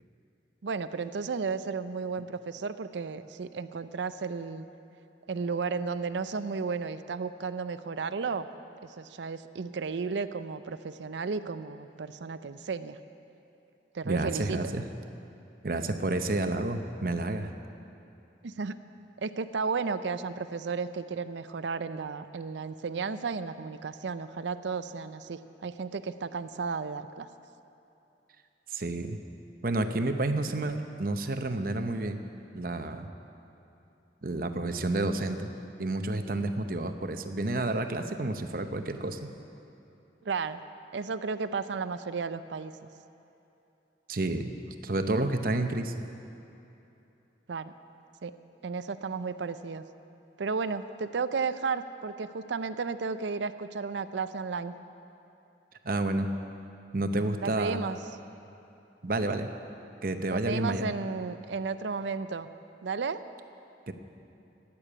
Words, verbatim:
Bueno, pero entonces debe ser un muy buen profesor porque si encontrás el, el lugar en donde no sos muy bueno y estás buscando mejorarlo, eso ya es increíble como profesional y como persona que enseña. Te re Gracias, felicito. gracias. Gracias por ese halago, me halaga. Es que está bueno que hayan profesores que quieren mejorar en la, en la enseñanza y en la comunicación. Ojalá todos sean así. Hay gente que está cansada de dar clases. Sí. Bueno, aquí en mi país no se, me- no se remunera muy bien la, la profesión de docente y muchos están desmotivados por eso. Vienen a dar la clase como si fuera cualquier cosa. Claro, eso creo que pasa en la mayoría de los países. Sí, sobre todo los que están en crisis. Claro, sí, en eso estamos muy parecidos. Pero bueno, te tengo que dejar porque justamente me tengo que ir a escuchar una clase online. Ah, bueno, ¿no te La gusta? seguimos, Vale, vale. Que te la vaya bien seguimos mañana. en, en otro momento. ¿Dale? Que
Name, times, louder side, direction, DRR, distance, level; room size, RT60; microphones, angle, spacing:
voice 1, 0.6-4.7 5.3-8.5 8.8-13.0 13.9-14.6 18.4-18.8 19.2-27.3 40.2-40.6 40.9-42.7 47.5-47.7 48.2-48.3 48.6-49.8 50.4-54.7 57.4-58.0 60.3-62.5 62.8-63.2, right 5 dB, 85° right, 12 dB, 0.5 m, -33 dB
voice 2, 14.0-14.8 15.6-17.5 28.7-29.2 29.6-32.2 32.5-33.1 34.2-35.5 35.8-39.2 44.1-44.5 44.8-46.0 55.8-56.3 56.9-57.8 59.0-59.5 60.0-60.9, right 2 dB, 50° right, 7 dB, 0.8 m, -30 dB
14.0 x 8.6 x 9.9 m, 2.8 s
head